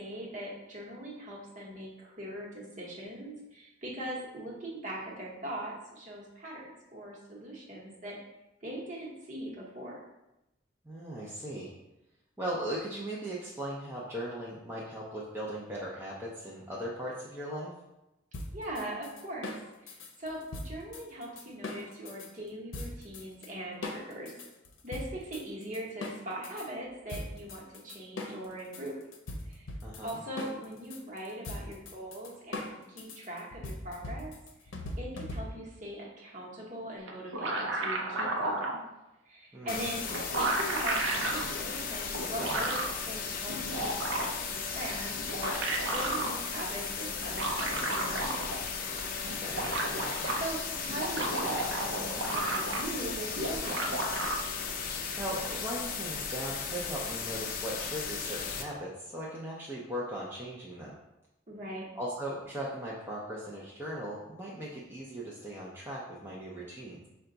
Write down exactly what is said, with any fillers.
say that journaling helps them make clearer decisions because looking back at their thoughts shows patterns or solutions that they didn't see before. Ah, I see. Well, uh, could you maybe explain how journaling might help with building better habits in other parts of your life? Yeah, of course. So, journaling helps you notice your daily routines and triggers. This makes it easier to spot habits that you want to change or improve. Uh huh. Also, when you write about your goals and keep track of your progress, it can help you stay accountable and motivated to keep going. And Hmm. then thinking about changes and what others can help you, like friends or building new habits with others in your life. So, how do you think that journaling can help you with your goals? Well, writing things down could help me notice what triggers certain habits so I can actually work on changing them. Right. Also, tracking my progress in a journal might make it easier to stay on track with my new routines.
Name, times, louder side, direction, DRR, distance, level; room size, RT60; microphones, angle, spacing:
voice 1, 0.0-8.2 8.6-10.0 18.5-24.3 24.8-29.0 29.4-29.7 30.0-34.3 35.0-38.8 39.2-40.0 40.4-44.3 44.7-48.3 50.0-53.9 61.5-61.9, right 1 dB, 40° right, -4 dB, 1.0 m, -41 dB
voice 2, 10.8-11.7 12.4-17.7 29.8-30.2 39.5-39.8 49.2-49.7 55.2-60.9 61.9-67.1, right 1 dB, 10° right, -6 dB, 0.5 m, -38 dB
sound 1, 18.3-22.3 22.7-23.5 23.8-26.7 27.1-35.8, left 2 dB, 85° left, 0.6 m, -40 dB
sound 2, 37.1-38.8 39.7-39.8 40.1-41.4 42.1-42.9 43.5-44.5 45.1-46.3 47.2-48.7 49.0-49.1 49.3-50.4 50.9-53.0 53.3-54.4, right 2 dB, 75° right, 0.6 m, -32 dB
sound 3, 39.7-58.6, left 5 dB, 45° left, 0.5 m, -36 dB
5.6 x 2.3 x 3.8 m, 0.93 s
head